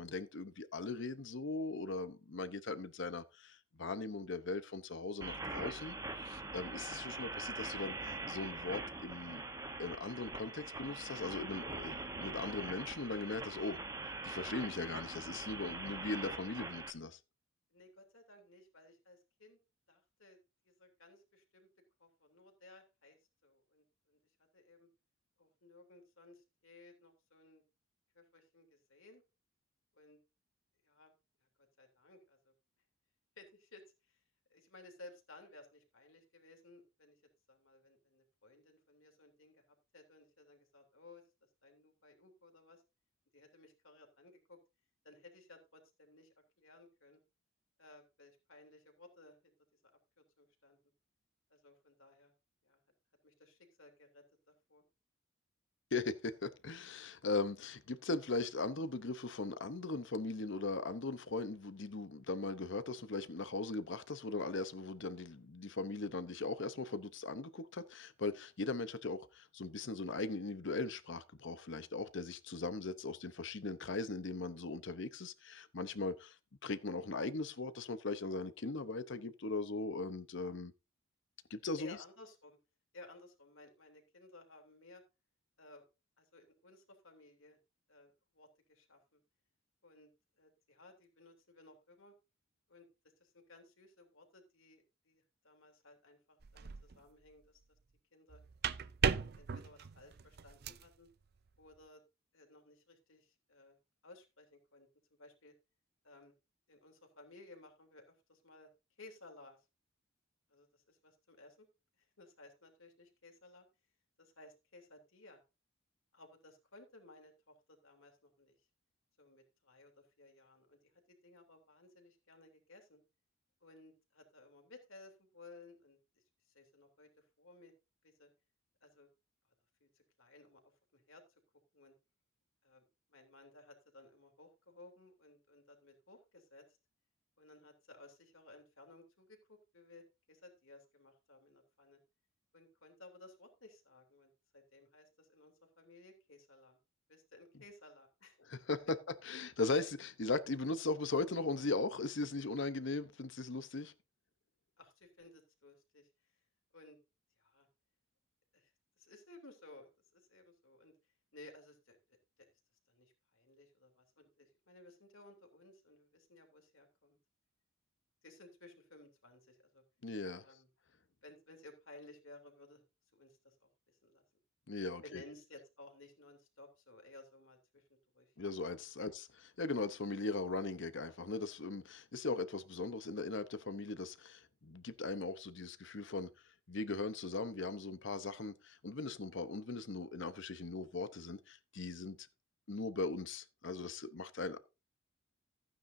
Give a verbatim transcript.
Man denkt irgendwie, alle reden so oder man geht halt mit seiner Wahrnehmung der Welt von zu Hause nach draußen. Ähm, ist es dir schon mal passiert, dass du dann so 'n Wort im in anderen Kontext benutzt hast, also in 'nem äh, mit anderen Menschen und dann gemerkt hast: „Oh, die verstehen mich ja gar nicht. Das ist nur nur wir in der Familie benutzen das.“ Ne, Gott sei Dank nicht, weil ich als Kind dachte, dieser ganz bestimmte Koffer, nur der heißt so. Und und ich hatte eben auch nirgends sonst je noch so 'n Köfferchen gesehen. Und ja, ja, Gott sei Dank, also hätte ich jetzt ich meine, selbst dann wär's nicht peinlich gewesen, wenn ich jetzt, sage mal, wenn wenn 'ne Freundin von mir so 'n Ding gehabt hätte und ich hätte dann gesagt: „Oh, ist das dein Nu-Bei-Uk oder was?“ Und die hätte mich kariert angeguckt, dann hätte ich ja trotzdem nicht erklären können, äh, welch peinliche Worte hinter dieser Abkürzung standen. Also, von daher, ja, hat hat mich das Schicksal gerettet davor. Ähm, gibt's denn vielleicht andere Begriffe von anderen Familien oder anderen Freunden, wo die du dann mal gehört hast und vielleicht mit nach Hause gebracht hast, wo dann alle erst mal wo dann die die Familie dann dich auch erst mal verdutzt angeguckt hat? Weil jeder Mensch hat ja auch so 'n bisschen so 'n eigenen individuellen Sprachgebrauch vielleicht auch, der sich zusammensetzt aus den verschiedenen Kreisen, in denen man so unterwegs ist. Manchmal trägt man auch 'n eigenes Wort, das man vielleicht an seine Kinder weitergibt oder so und, ähm, gibt's da so Eher was? andersrum eher andersrum. Mein meine Kinder haben mir, äh, also in unserer Familie, äh, Worte geschaffen. Und, äh, ja, die benutzen wir noch immer. Und das das sind ganz süße Worte, die die damals halt einfach damit zusammenhängen, dass dass die Kinder, äh, entweder was falsch verstanden hatten oder, äh, noch nicht richtig, äh, aussprechen konnten. Zum Beispiel, ähm, in unserer Familie machen wir öfters mal Käsalat. Also, das ist was zum Essen. Das heißt natürlich nicht Kässalat, das heißt Quesadilla. Aber das konnte meine Tochter damals noch nicht, so mit drei oder vier Jahren. Und die hat die Dinger aber wahnsinnig gerne gegessen und hat da immer mithelfen wollen. Und ich ich sehe sie noch heute vor mir, wie sie also, war noch viel zu klein, um auf aufm Herd zu gucken. Und, ähm, mein Mann, der hat sie dann immer hochgehoben und und dann mit hochgesetzt. Und dann hat sie aus sicherer Entfernung zugeguckt, wie wir Quesadillas gemacht haben in der Pfanne und konnte aber das Wort nicht sagen. Und seitdem heißt das in unserer Familie Kässalat. Bist du 'n Kässalat? Das heißt, ihr sagt, ihr benutzt es auch bis heute noch und sie auch? Ist ihr es nicht unangenehm? Findet sie's lustig? Ach, sie findet's lustig. Und ja, äh, das ist eben so. Das ist eben so. Und ne, also der der der ist das dann nicht peinlich oder was. Und ich meine, wir sind ja unter uns und wir wissen ja, wo's herkommt. Sie ist inzwischen fünfundzwanzig, also, Ja. ähm, wenn's wenn's ihr peinlich wäre, würde sie uns das auch wissen lassen. Ja, Wir okay. nennen's jetzt auch nicht nonstop so, eher so mal zwischendurch. Ja, so als als ja genau, als familiärer Running Gag einfach, ne? Das, ähm, ist ja auch etwas Besonderes in der innerhalb der Familie. Das gibt einem auch so dieses Gefühl von: „Wir gehören zusammen, wir haben so 'n paar Sachen“ und wenn es nur 'n paar und wenn es nur in Anführungsstrichen nur Worte sind, die sind nur bei uns. Also, das macht einen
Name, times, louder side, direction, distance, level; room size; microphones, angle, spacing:
voice 1, 0.0-6.0 6.2-9.4 9.8-13.8 14.2-17.2 55.9-76.3 76.6-80.7 81.5-82.0 148.5-148.8 149.2-153.9 170.0-170.4 174.7-175.2 178.4-179.3 179.6-186.3 186.7-192.2 192.7-194.6, left 3 dB, 65° left, 0.9 m, -39 dB
sound 1, 5.2-16.9, right 2 dB, 15° right, 1.0 m, -43 dB
voice 2, 17.7-19.6 19.9-20.4 20.6-21.7 22.0-24.2 24.5-24.9 25.4-27.6 28.1-29.2 29.9-30.2 30.8-31.1 31.8-32.5 33.4-34.2 34.5-37.2 37.5-41.2 41.6-42.8 43.3-44.6 45.0-46.3 46.6-47.2 47.8-49.5 50.2-50.8 51.5-52.3 52.6-52.8 53.2-54.8 81.8-82.6 82.9-85.0 85.6-85.8 86.2-87.6 87.9-89.2 89.8-90.1 90.4-92.1 92.7-92.9 93.2-97.6 98.1-98.4 99.0-101.1 101.6-102.0 102.3-103.8 104.0-104.9 105.2-105.5 106.0-106.3 106.7-108.0 108.3-108.7 109.0-109.6 110.5-111.7 112.2-113.7 114.2-115.4 116.1-118.5 119.2-120.8 121.1-123.0 123.6-126.0 126.5-127.7 128.0-128.3 128.8-129.1 129.8-130.6 130.9-131.2 131.7-131.9 132.6-136.7 137.4-142.0 142.5-146.8 147.1-148.4 154.8-156.1 156.7-157.0 157.4-157.7 158.5-160.9 161.3-162.2 162.9-167.2 168.2-169.8 170.4-170.7 171.2-172.8 173.1-174.2 175.0-178.3 179.0-179.1, left 2 dB, 85° left, 3.1 m, -59 dB
sound 2, 96.4-97.0 98.3-100.9, right 6 dB, 55° right, 0.5 m, -37 dB
15.0 x 9.2 x 2.7 m
head